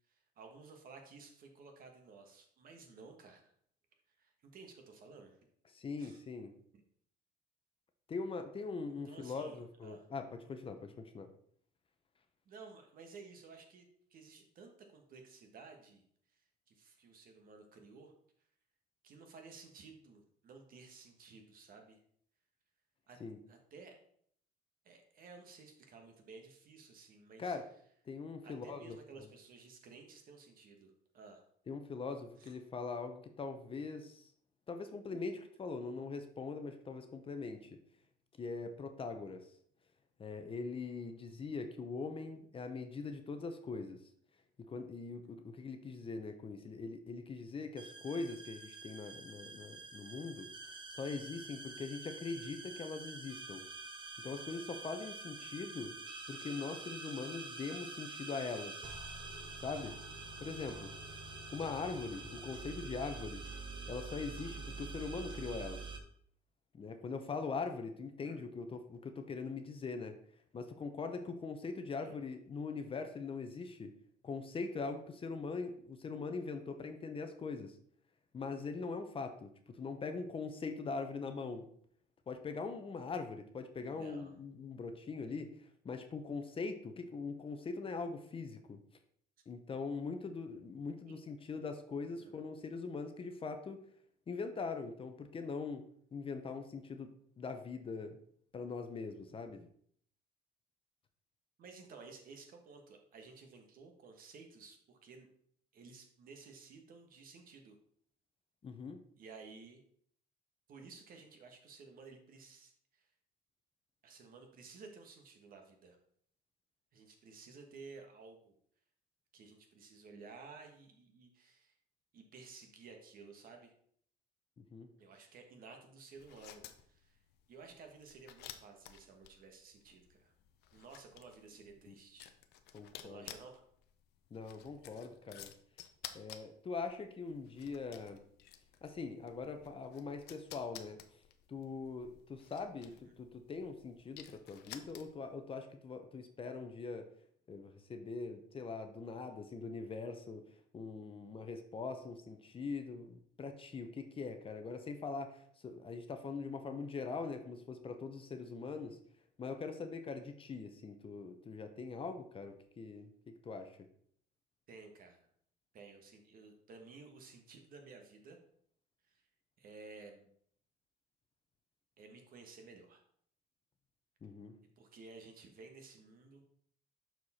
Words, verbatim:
Alguns vão falar que isso foi colocado em nós, mas não, cara. Entende o que eu tô falando? Sim, sim. Tem uma, tem um, um Então, assim, filósofo. ah, Ah, pode continuar, pode continuar. não, mas é isso. Eu acho que, que existe tanta complexidade que, que o ser humano criou que não faria sentido não ter sentido, sabe? A- Sim. Até, é, é, eu não sei explicar muito bem, é difícil assim, mas Cara, tem um até mesmo aquelas filósofo, pessoas descrentes têm um sentido. Ah, tem um filósofo que ele fala algo que talvez, talvez complemente o que tu falou, não, não responda, mas que talvez complemente, que é Protágoras. É, ele dizia que o homem é a medida de todas as coisas. E, quando, e o, o que ele quis dizer, né, com isso? Ele, ele, ele quis dizer que as coisas que a gente tem na, na- na- no mundo só existem porque a gente acredita que elas existam. Então as coisas só fazem sentido porque nós, seres humanos, demos sentido a elas. Sabe? Por exemplo, uma árvore, o conceito de árvore, ela só existe porque o ser humano criou ela, né? Quando eu falo árvore, tu entende o que eu tô, o que eu tô querendo me dizer, né? Mas tu concorda que o conceito de árvore no universo ele não existe? Conceito é algo que o ser humano, o ser humano inventou para entender as coisas. Mas ele não é um fato. Tipo, tu não pega um conceito da árvore na mão. Tu pode pegar um- uma árvore, tu pode pegar um, não. um brotinho ali, mas tipo, o conceito, o que, um conceito não é algo físico. Então, muito do, muito do sentido das coisas foram os seres humanos que de fato inventaram. Então, por que não inventar um sentido da vida para nós mesmos, sabe? Mas então, esse, esse que é o ponto. A gente inventou conceitos porque eles necessitam de sentido. Uhum. E aí, por isso que a gente, eu acho que o ser humano, ele precisa, o ser humano precisa ter um sentido na vida. A gente precisa ter algo que a gente precisa olhar e, e, e perseguir aquilo, sabe? Uhum. Eu acho que é inato do ser humano. E eu acho que a vida seria muito vazia se ela não tivesse sentido, cara. Nossa, como a vida seria triste. Você não acha, Concordo. não? Não, eu concordo, cara. É, tu acha que um dia. Assim, agora fa- algo mais pessoal, né? Tu, tu sabe, tu, tu, tu tem um sentido pra tua vida ou tu, a- ou tu acha que tu, va- tu espera um dia eh, receber, sei lá, do nada, assim, do universo, um- uma resposta, um sentido? Pra ti, o que que é, cara? Agora, sem falar, so- a gente tá falando de uma forma muito geral, né? Como se fosse pra todos os seres humanos, mas eu quero saber, cara, de ti, assim, tu, tu já tem algo, cara? O que que, o que que tu acha? Tenho, cara. Tenho. O sen- eu- Pra mim, o sentido da minha vida é, é me conhecer melhor. Uhum. Porque a gente vem nesse mundo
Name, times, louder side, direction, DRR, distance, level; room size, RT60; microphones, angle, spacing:
voice 1, 0.1-3.5 4.1-5.4 6.0-6.2 6.7-6.8 8.9-10.1 12.4-16.0 16.3-18.1 19.0-22.0 23.1-23.2 23.5-24.0 24.8-27.6 28.4-31.4 32.4-32.5 68.2-68.5 72.0-72.2 83.8-84.3 91.1-91.2 92.2-92.4 101.6-105.3 105.7-107.8 109.2-109.8 110.7-113.1 114.0-116.0 116.9-118.5 119.3-121.8 122.1-123.7 125.0-127.2 127.5-130.3 130.7-132.3 133.0-133.6 142.9-143.1 164.7-165.3 165.7-168.4 169.0-169.2 169.6-170.3 172.0-173.0 174.8-176.4, right 4 dB, 60° right, 4 dB, 1.4 m, -55 dB
voice 2, 5.7-6.5 8.1-11.3 23.2-23.4 27.4-27.6 28.1-29.3 31.7-34.3 34.7-37.8 38.4-39.5 40.2-44.0 44.6-53.6 54.2-56.0 56.3-58.9 59.6-60.0 60.4-61.1 61.5-63.4 63.9-65.8 66.7-70.2 70.5-73.9 74.2-77.8 78.3-81.7 82.3-88.8 89.5-93.8 94.3-95.8 96.1-97.1 97.4-98.2 98.5-99.7 108.6-109.0 124.6-124.9 131.9-132.0 132.7-133.3 134.3-135.5 136.1-138.2 138.8-141.0 141.5-147.1 147.5-150.4 150.7-159.0 159.4-163.8 174.2-174.6, left 4 dB, 30° left, 7 dB, 0.8 m, -42 dB
sound 1, 47.8-66.0, right 3 dB, 25° right, 1.1 m, -47 dB
sound 2, 126.1-145.4, left 11 dB, 75° left, 0.7 m, -55 dB
6.6 x 4.6 x 4.2 m, 0.63 s
cardioid pair, 110°, 17 cm